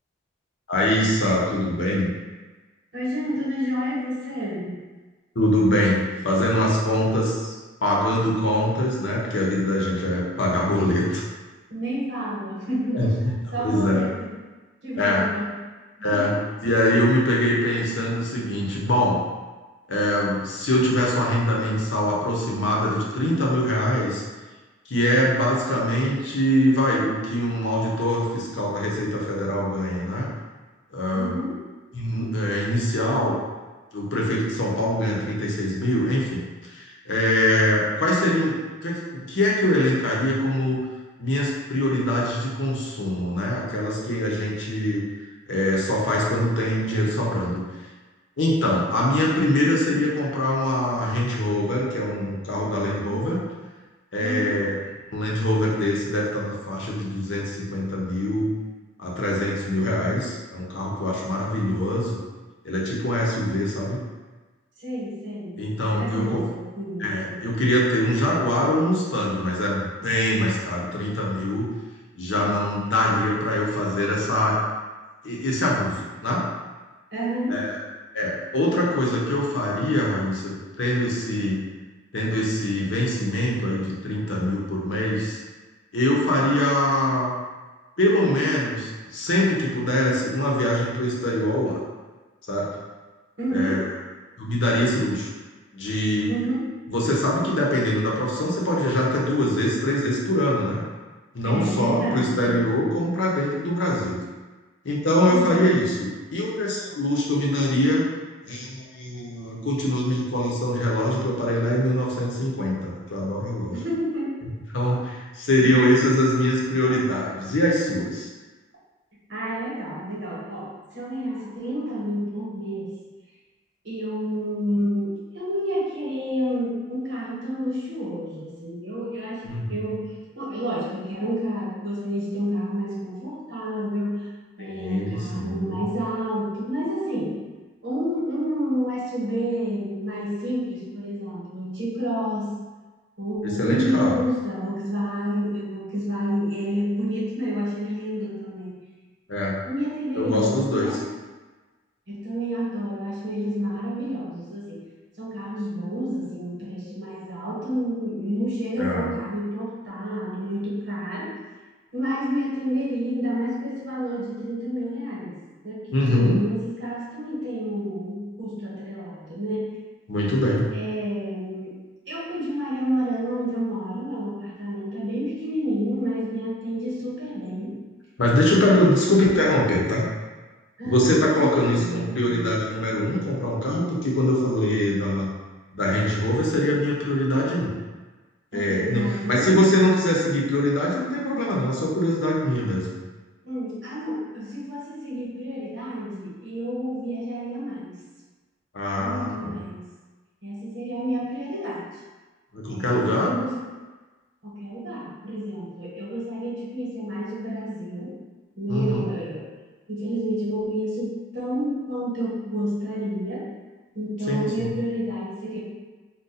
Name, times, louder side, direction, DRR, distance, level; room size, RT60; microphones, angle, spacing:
voice 1, 0.7-2.1 5.4-7.5 7.8-11.2 12.9-14.1 15.0-15.2 16.0-16.3 16.6-19.2 19.9-24.2 24.9-30.3 30.9-31.4 31.9-33.4 33.9-36.4 36.7-40.8 41.2-45.1 45.5-47.6 48.4-53.4 54.1-54.8 55.1-58.5 59.0-62.2 62.6-64.0 65.6-66.4 67.0-71.7 72.2-74.6 75.2-76.4 77.5-77.8 78.1-81.6 82.1-85.4 85.9-87.3 88.0-91.8 92.5-92.7 93.5-93.8 94.4-95.3 95.7-96.3 96.9-100.8 101.3-104.2 104.8-108.0 108.4-113.8 114.7-118.3 129.4-129.8 134.6-135.8 143.4-144.1 149.3-149.6 150.1-150.9 158.8-159.1 165.9-166.4 170.1-170.6 178.2-180.1 180.8-185.3 185.7-187.7 188.5-192.9 198.7-199.6 202.5-203.4 208.7-209.1 214.3-214.7, left 1 dB, 80° left, -3 dB, 0.7 m, -23 dB
voice 2, 2.9-4.8 11.7-14.3 14.8-15.5 16.1-16.4 31.1-31.6 53.1-53.3 54.2-54.6 64.8-67.4 77.1-77.6 93.4-93.9 96.3-96.7 101.4-102.6 105.3-105.7 113.7-114.4 114.9-115.0 119.3-123.0 123.8-134.3 134.6-137.4 137.8-142.6 143.2-148.8 149.7-151.0 152.1-154.8 155.2-161.3 161.9-165.4 165.6-169.7 170.7-171.8 172.1-177.8 178.8-179.0 180.8-181.1 181.4-182.5 188.5-189.7 193.4-198.0 199.0-199.8 200.4-201.9 202.7-203.6 204.4-208.2 208.6-209.5 209.9-213.5 213.9-215.6, equal, 75° right, -6 dB, 1.0 m, -29 dB
2.6 x 2.2 x 3.9 m, 1.3 s
head